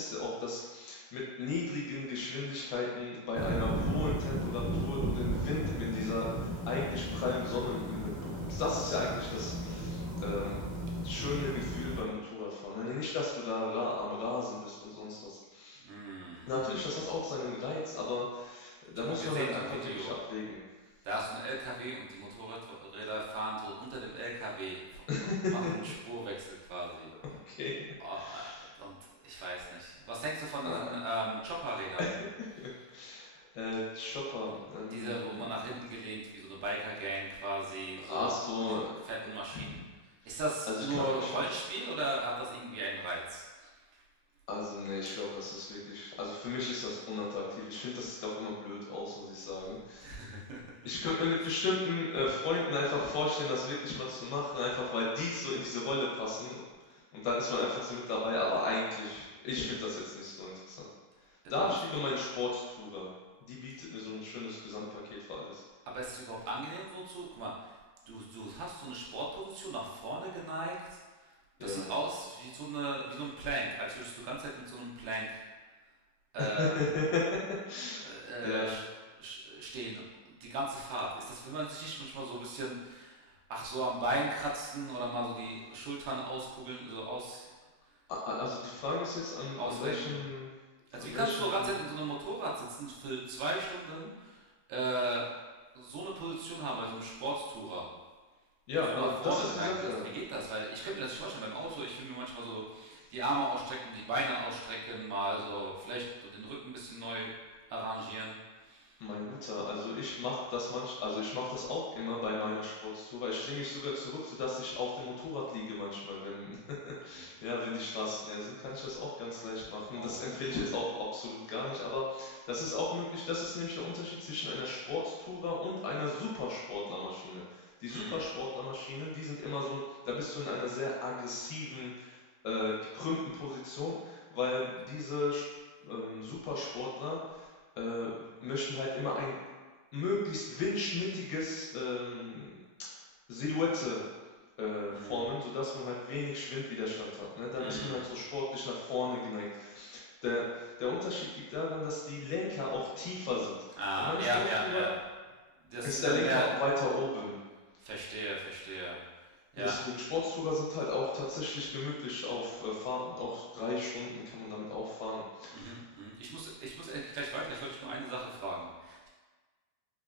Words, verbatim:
auch, dass mit niedrigen Geschwindigkeiten bei einer hohen Temperatur du den Wind mit dieser eigentlich prallen Sonne mitbekommst. Das ist ja eigentlich das ähm, schöne Gefühl beim Motorradfahren. Nicht, dass du da am Rasen bist und sonst was. Mm. Natürlich, das hat auch seinen Reiz, aber da muss man halt einfach wirklich abwägen. Da hast du einen L K W und die Motorräder fahren so unter dem L K W und machen einen Spurwechsel quasi. Okay. Oh, und ich weiß nicht. Was denkst du von ähm, Chopperrädern? äh, Chopper. Äh, Diese, wo man nach hinten gelegt, wie so eine Biker-Gang quasi, so, Ach so. so fetten Maschinen. Ist das also nur ein Rollenspiel oder hat das irgendwie einen Reiz? Also ne, ich glaube, das ist wirklich, also für mich ist das unattraktiv. Ich finde, das sieht auch immer blöd aus, muss ich sagen. Ich könnte mir mit bestimmten äh, Freunden einfach vorstellen, das wirklich mal zu machen, einfach weil die so in diese Rolle passen. Und dann ist man einfach so mit dabei, aber eigentlich, ich finde das jetzt nicht so interessant. Da habe ich lieber meinen Sporttourer. Die bietet mir so ein schönes Gesamtpaket für alles. Aber ist es überhaupt angenehm so zu, guck mal, du, du hast so eine Sportposition nach vorne geneigt, das sieht ja aus wie so, eine, wie so ein Plank, als würdest du die ganze Zeit mit so einem Plank äh, äh, ja. stehen. Die ganze Fahrt. Ist das, will man sich nicht manchmal so ein bisschen, ach so am Bein kratzen oder mal so die Schultern auskugeln, so aus... Also die Frage ist jetzt an aus welchem... Also wie kannst du die ganze Zeit in so einem Motorrad sitzen für zwei Stunden, äh, so eine Position haben bei so einem Sporttourer? Ja, aber das ist das. Wie geht das? Weil ich könnte mir das nicht vorstellen beim Auto, ich will mir manchmal so die Arme ausstrecken, die Beine ausstrecken, mal so vielleicht den Rücken ein bisschen neu arrangieren. Mein Guter, also ich mache das manchmal, also ich mache das auch immer bei meiner Sporttour, ich stehe mich sogar zurück, sodass ich auf dem Motorrad liege manchmal, wenn, ja, wenn die Straßen leer sind, kann ich das auch ganz leicht machen. Das empfehle ich jetzt auch absolut gar nicht, aber das ist auch möglich, das ist nämlich der Unterschied zwischen einer Sporttourer und einer Supersportlermaschine. Die Supersportlermaschinen, die sind immer so, da bist du in einer sehr aggressiven, äh, gekrümmten Position, weil diese äh, Supersportler äh, möchten halt immer ein möglichst windschnittiges ähm, Silhouette äh, formen, sodass man halt wenig Windwiderstand hat. Ne? Dann ist man halt so sportlich nach vorne geneigt. Der, der Unterschied liegt daran, dass die Lenker auch tiefer sind. Ah, ja, ja, ja. Das ist der Lenker auch weiter oben. Verstehe, verstehe. Ja. Die Sporttourer sind halt auch tatsächlich gemütlich auf äh, Fahren, auch drei Stunden kann man damit auch fahren. Mhm. Ich muss, ich muss gleich weiter, ich wollte nur eine Sache fragen.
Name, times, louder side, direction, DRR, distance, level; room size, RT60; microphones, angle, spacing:
voice 1, 0.0-8.1 8.4-10.7 11.0-15.8 16.5-20.6 25.1-25.7 27.5-27.7 28.2-28.7 30.6-30.8 32.0-32.1 32.4-35.4 38.1-38.9 39.5-39.8 40.3-40.4 40.7-41.4 44.5-50.2 50.9-56.6 57.1-60.9 61.5-63.1 63.5-65.6 71.6-71.9 76.4-77.4 77.7-78.1 78.4-78.8 88.1-90.5 91.0-91.8 98.7-100.1 109.0-116.6 116.8-132.2 132.4-135.4 135.8-137.5 137.8-139.4 139.9-142.6 143.3-144.0 144.6-154.8 155.8-157.4 159.6-165.8, left 3 dB, 80° left, -4 dB, 2.3 m, -35 dB
sound 1, 3.3-12.0, right 1 dB, 65° right, 1.3 m, -35 dB
voice 2, 15.8-17.1 19.0-20.1 21.0-27.1 28.0-29.0 29.2-32.1 32.6-32.9 34.9-39.8 40.3-43.7 50.0-50.8 51.3-51.6 61.4-61.7 65.9-67.8 68.1-71.0 71.6-75.4 76.3-76.9 77.9-78.9 79.2-87.5 89.6-90.2 90.9-95.3 95.8-97.9 98.7-107.3 107.7-108.4 108.6-108.9 117.1-117.2 119.9-120.7 127.9-128.2 144.9-145.2 147.6-148.1 153.8-154.9 155.6-156.5 157.8-159.0 159.5-159.8 165.5-169.1, right 1 dB, 85° right, -3 dB, 2.5 m, -37 dB
5.7 x 2.1 x 2.4 m, 1.3 s
omnidirectional pair, 4.1 m